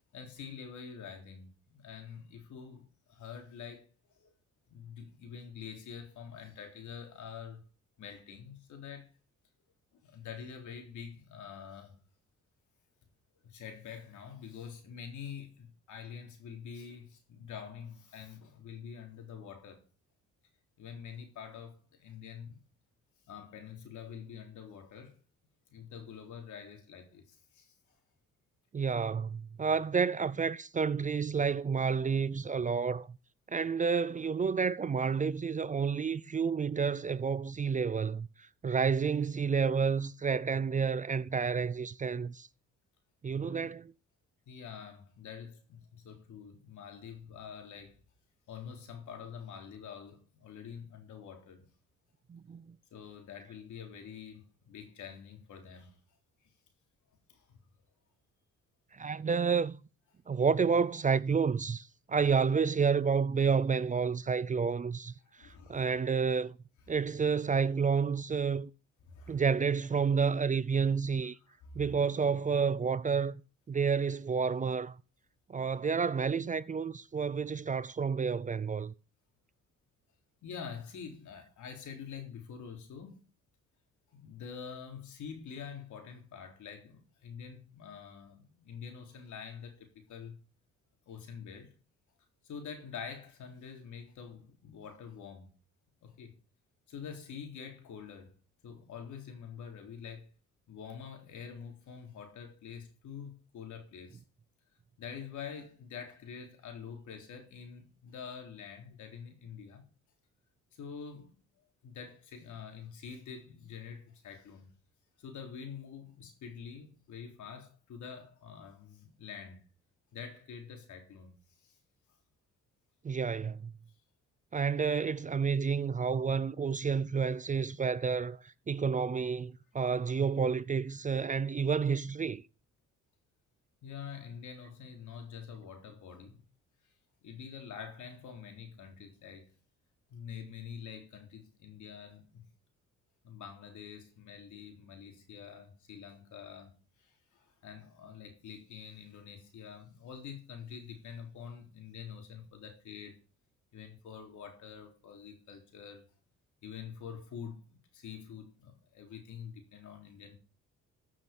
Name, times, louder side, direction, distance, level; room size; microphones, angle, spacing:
voice 1, 0.1-4.3 4.7-7.6 8.0-9.1 10.0-12.0 13.4-19.8 20.8-22.6 23.3-25.2 25.7-27.7 43.4-43.7 44.5-48.0 48.5-51.7 52.9-56.0 57.3-57.6 65.2-65.9 69.1-69.4 71.4-71.8 80.4-83.2 84.1-90.4 91.1-91.7 92.4-95.5 96.0-96.3 96.9-98.4 98.6-100.3 100.7-104.2 105.0-109.8 110.7-111.4 111.8-114.7 115.2-119.6 120.1-121.3 121.6-121.8 133.8-136.4 137.2-139.5 140.1-142.5 143.2-153.2 153.7-156.0 156.6-160.4, left 7 dB, 75° left, 3.8 m, -46 dB
voice 2, 28.7-33.1 33.5-38.3 38.6-42.5 43.2-43.9 52.3-52.8 58.9-59.8 60.3-65.1 65.4-66.5 66.9-68.7 69.3-71.4 71.8-73.4 73.7-75.0 75.5-78.9 123.0-123.7 124.5-132.4, right 5 dB, 25° right, 0.5 m, -30 dB
14.5 x 6.3 x 5.4 m
cardioid pair, 90°, 30 cm